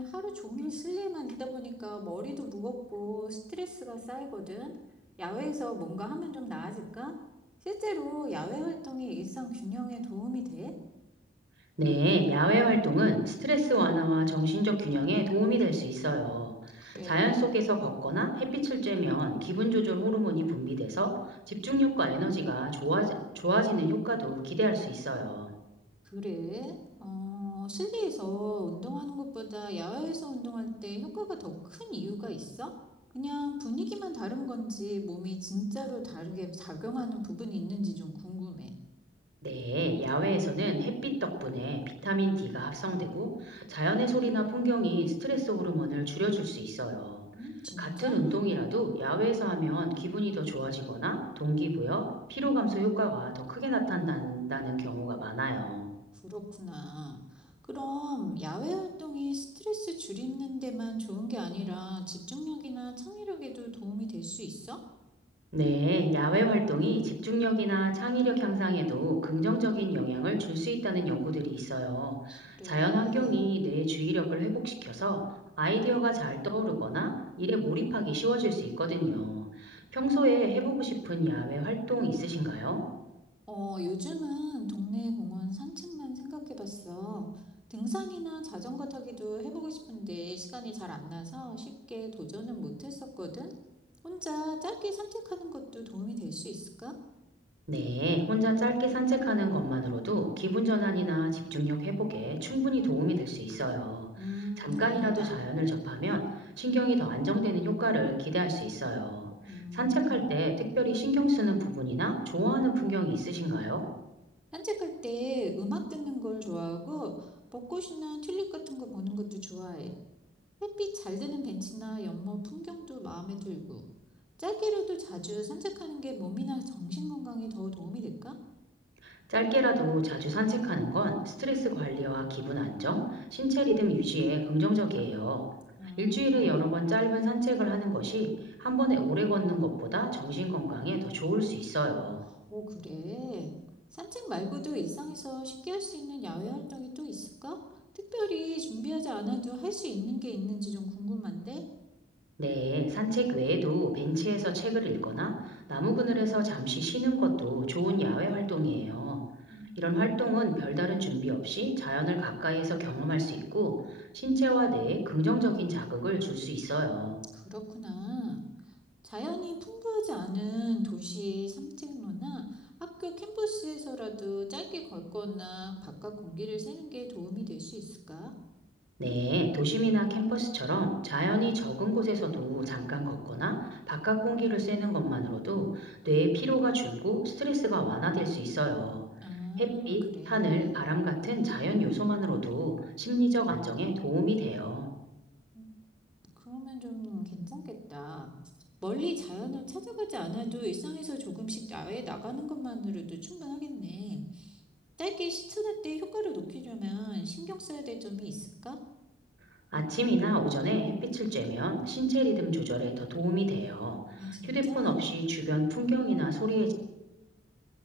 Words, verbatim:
하루 종일 실내에만 있다 보니까 머리도 무겁고 스트레스가 쌓이거든. 야외에서 뭔가 하면 좀 나아질까? 실제로 야외 활동이 일상 균형에 도움이 돼? 네, 야외 활동은 스트레스 완화와 정신적 균형에 도움이 될 수 있어요. 자연 그래. 속에서 걷거나 햇빛을 쬐면 기분 조절 호르몬이 분비돼서 집중력과 에너지가 좋아지, 좋아지는 효과도 기대할 수 있어요. 그래? 어, 실내에서 운동하는 것보다 야외에서 운동할 때 효과가 더 큰 이유가 있어? 그냥 분위기만 다른 건지 몸이 진짜로 다르게 작용하는 부분이 있는지 좀 궁금해. 네, 야외에서는 햇빛 덕분에 비타민 D가 합성되고 자연의 소리나 풍경이 스트레스 호르몬을 줄여줄 수 있어요. 음, 같은 진짜? 운동이라도 야외에서 하면 기분이 더 좋아지거나 동기부여, 피로 감소 효과가 더 크게 나타난다는 경우가 많아요. 그렇구나. 그럼 야외 활동이 스트레스 줄이는 데만 좋은 게 아니라 집중력이나 창의력에도 도움이 될 수 있어? 네, 야외 활동이 집중력이나 창의력 향상에도 긍정적인 영향을 줄 수 있다는 연구들이 있어요. 자연 그래. 환경이 뇌의 주의력을 회복시켜서 아이디어가 잘 떠오르거나 일에 몰입하기 쉬워질 수 있거든요. 평소에 해보고 싶은 야외 활동 있으신가요? 어, 요즘은 동네 공원 산책만 생각해 봤어. 등산이나 자전거 타기도 해보고 싶은데 시간이 잘 안 나서 쉽게 도전은 못 했었거든. 혼자 짧게 산책하는 것도 도움이 될 수 있을까? 네, 혼자 짧게 산책하는 것만으로도 기분 전환이나 집중력 회복에 충분히 도움이 될 수 있어요. 음, 잠깐이라도 다행이다. 자연을 접하면 신경이 더 안정되는 효과를 기대할 수 있어요. 산책할 음. 때 특별히 신경 쓰는 부분이나 좋아하는 풍경이 있으신가요? 산책할 때 음악 듣는 걸 좋아하고 벚꽃이나 튤립 같은 거 보는 것도 좋아해. 햇빛 잘 드는 벤치나 연못 풍경도 마음에 들고. 짧게라도 자주 산책하는 게 몸이나 정신 건강에 더 도움이 될까? 짧게라도 자주 산책하는 건 스트레스 관리와 기분 안정, 신체 리듬 유지에 긍정적이에요. 일주일에 여러 번 아, 짧은 산책을 하는 것이 한 번에 오래 걷는 것보다 정신 건강에 더 좋을 수 있어요. 오, 그래. 산책 말고도 일상에서 쉽게 할 수 있는 야외 활동이 또 있을까? 특별히 준비하지 않아도 할 수 있는 게 있는지 좀 궁금한데? 네, 산책 외에도 벤치에서 책을 읽거나 나무 그늘에서 잠시 쉬는 것도 좋은 야외 활동이에요. 이런 활동은 별다른 준비 없이 자연을 가까이에서 경험할 수 있고 신체와 뇌에 긍정적인 자극을 줄 수 있어요. 그렇구나. 자연이 풍부하지 않은 도시 산책로나 학교 캠퍼스에서라도 짧게 걷거나 바깥 공기를 쐬는 게 도움이 될 수 있을까? 네, 도심이나 캠퍼스처럼 자연이 적은 곳에서도 잠깐 걷거나 바깥 공기를 쐬는 것만으로도 뇌의 피로가 줄고 스트레스가 완화될 수 있어요. 아, 햇빛, 하늘, 그래. 바람 같은 자연 요소만으로도 심리적 안정에 도움이 돼요. 음, 그러면 좀 괜찮겠다. 멀리 자연을 찾아가지 않아도 일상에서 조금씩 야외에 나가는 것만으로도 충분하겠네. 짧게 실천할 때 효과를 높이려면 신경 써야 될 점이 있을까? 아침이나 오전에 햇빛을 쬐면 신체 리듬 조절에 더 도움이 돼요. 아, 휴대폰 진짜? 없이 주변 풍경이나 소리에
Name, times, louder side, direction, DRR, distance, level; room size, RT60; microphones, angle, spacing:
voice 1, 0.0-4.7 5.2-7.1 7.6-10.7 16.8-17.4 26.1-32.7 33.1-38.7 47.3-48.4 56.2-64.8 72.3-73.4 83.5-87.3 87.7-93.5 94.0-97.0 104.1-105.4 109.4-110.3 114.5-120.0 120.6-123.9 124.4-128.4 135.8-136.6 142.5-143.5 143.9-147.6 148.1-151.7 159.5-159.6 159.9-160.1 167.3-168.5 169.0-178.3 189.2-190.8 195.5-195.6 196.4-198.3 198.8-204.6 205.0-208.8 214.2-215.1, equal, 5° right, 3 dB, 3.4 m, -37 dB
voice 2, 11.8-21.1 21.5-25.5 39.4-47.2 47.8-52.0 52.3-55.9 65.5-75.2 75.6-82.8 97.7-104.1 104.6-106.2 106.6-109.3 109.7-113.8 129.0-135.4 136.0-138.3 138.6-142.2 152.4-159.2 159.8-163.7 164.1-167.2 179.0-189.0 189.6-190.0 190.3-194.9 209.7-214.0 214.4-216.7, right 1 dB, 70° right, 8 dB, 5.0 m, -29 dB
24.5 x 15.0 x 7.6 m, 0.97 s
head